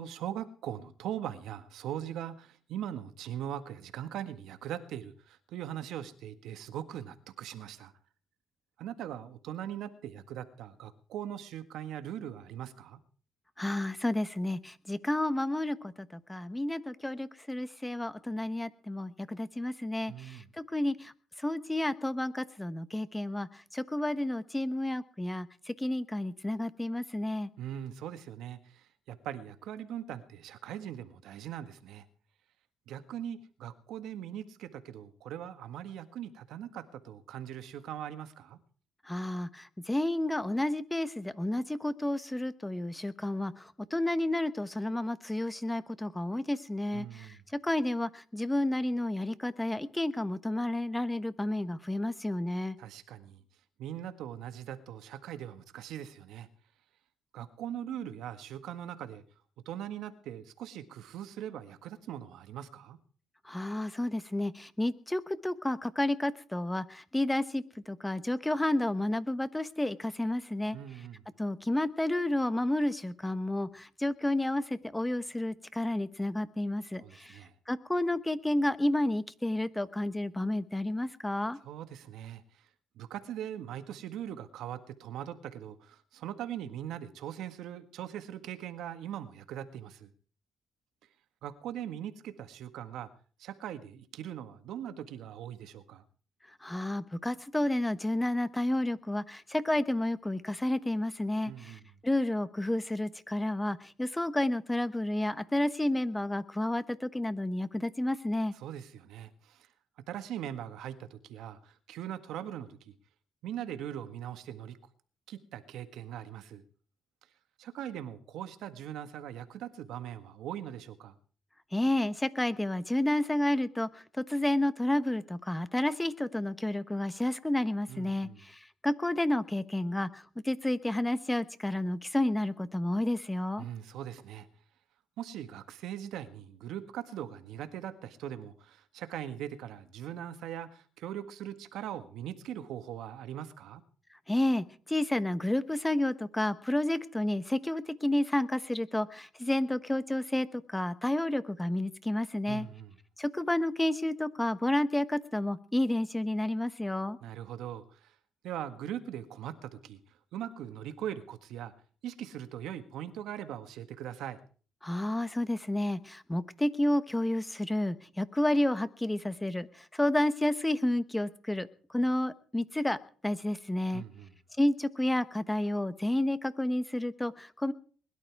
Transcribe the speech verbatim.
小学校の当番や掃除が今のチームワークや時間管理に役立っているという話をしていてすごく納得しました。あなたが大人になって役立った学校の習慣やルールはありますか？ああ、そうですね。時間を守ることとか、みんなと協力する姿勢は大人になっても役立ちますね。うん。特に掃除や当番活動の経験は、職場でのチームワークや責任感につながっていますね。うん、そうですよね。やっぱり役割分担って社会人でも大事なんですね。逆に学校で身につけたけど、これはあまり役に立たなかったと感じる習慣はありますか？ああ、全員が同じペースで同じことをするという習慣は、大人になるとそのまま通用しないことが多いですうね。ん。社会では自分なりのやり方や意見が求められる場面が増えますよね。確かに、みんなと同じだと社会では難しいですよね。学校のルールや習慣の中で大人になって少し工夫すれば役立つものはありますか？ああ、そうですね。日直とか係活動はリーダーシップとか状況判断を学ぶ場として活かせますうんうね。あん。と決まったルールを守る習慣も状況に合わせて応用する力につながっています。そうですね。学校の経験が今に生きていると感じる場面ってありますか？そうですね。部活で毎年ルールが変わって戸惑ったけど、その度にみんなで挑戦する、調整する経験が今も役立っています。学校で身につけた習慣が社会で生きるのはどんな時が多いでしょうか？ああ、部活動での柔軟な対応力は社会でもよく活かされていますね。うんうん。ルールを工夫する力は予想外のトラブルや新しいメンバーが加わった時などに役立ちますね。そうですよね。新しいメンバーが入った時や急なトラブルの時、みんなでルールを見直して乗り切った経験があります。社会でもこうした柔軟さが役立つ場面は多いのでしょうか？ええ、社会では柔軟さがあると突然のトラブルとか新しい人との協力がしやすくなりまうんうすね。ん。学校での経験が落ち着いて話し合う力の基礎になることも多いですよ。うん、そうですね。もし学生時代にグループ活動が苦手だった人でも、社会に出てから柔軟さや協力する力を身につける方法はありますか？ええ、小さなグループ作業とかプロジェクトに積極的に参加すると自然と協調性とか対応力が身につきますうんうね。ん。職場の研修とかボランティア活動もいい練習になりますよ。なるほど。では、グループで困った時、うまく乗り越えるコツや意識すると良いポイントがあれば教えてください。ああ、そうですね。目的を共有する、役割をはっきりさせる、相談しやすい雰囲気を作る。このみっつが大事ですうんうね。ん。進捗や課題を全員で確認するとコミ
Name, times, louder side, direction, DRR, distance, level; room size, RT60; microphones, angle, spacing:
voice 1, 0.0-7.9 8.8-13.0 20.1-20.5 27.6-32.0 32.9-38.6 46.9-47.4 52.8-53.4 53.8-56.5 57.3-59.2 59.6-63.0 70.7-71.2 77.0-77.5 81.6-82.4 83.0-90.1 91.4-93.1 93.4-96.0 101.4-101.8 108.5-109.7 110.1-112.9 113.4-114.8 115.3-116.6 117.6-121.1 127.9-128.4 133.6-134.5 135.2-143.8 152.5-153.0 157.2-158.1 158.4-160.0 160.3-161.7 162.0-164.4 173.9-174.4, right 10 dB, 85° right, 10 dB, 1.7 m, -41 dB
voice 2, 13.6-21.1 21.4-27.5 39.1-47.4 47.6-52.8 63.4-70.8 71.4-77.4 77.7-81.6 96.6-108.5 121.7-133.6 144.3-152.7 153.2-157.2 164.8-171.7 171.9-173.0 173.2-174.0 174.6-177.7, left 1 dB, 10° left, 13 dB, 1.1 m, -31 dB
21.5 x 11.5 x 4.7 m, 0.42 s
cardioid pair, 90°, 0 cm